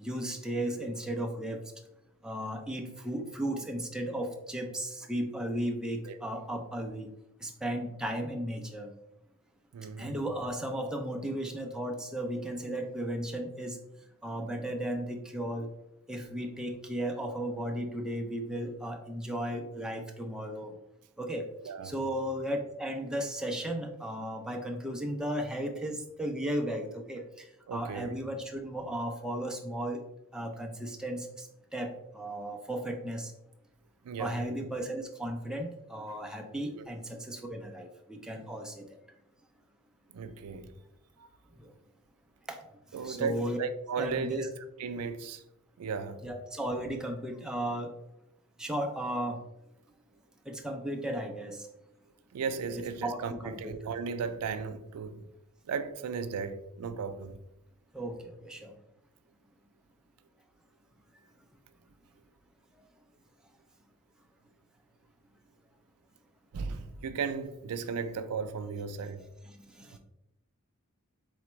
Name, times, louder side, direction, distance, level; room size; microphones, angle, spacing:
voice 1, 0.0-1.6 2.2-7.1 7.4-8.9 10.0-13.8 14.2-15.7 16.1-20.7 21.2-21.5 21.8-30.0 30.3-33.3 34.2-39.0 41.6-41.7 42.5-42.6 43.0-43.6 44.0-44.5 46.2-47.9 48.6-49.4 50.5-51.7 53.0-53.8 57.9-58.7 69.4-70.0, right 1 dB, 5° right, 0.4 m, -35 dB
voice 2, 9.7-10.2 21.6-21.9 27.7-28.2 34.0-34.4 36.7-36.9 40.1-40.7 42.9-44.5 44.8-45.4 45.8-46.2 52.3-55.3 55.7-57.4 66.5-69.2, right 5 dB, 85° right, 0.4 m, -35 dB
4.1 x 3.4 x 3.0 m
head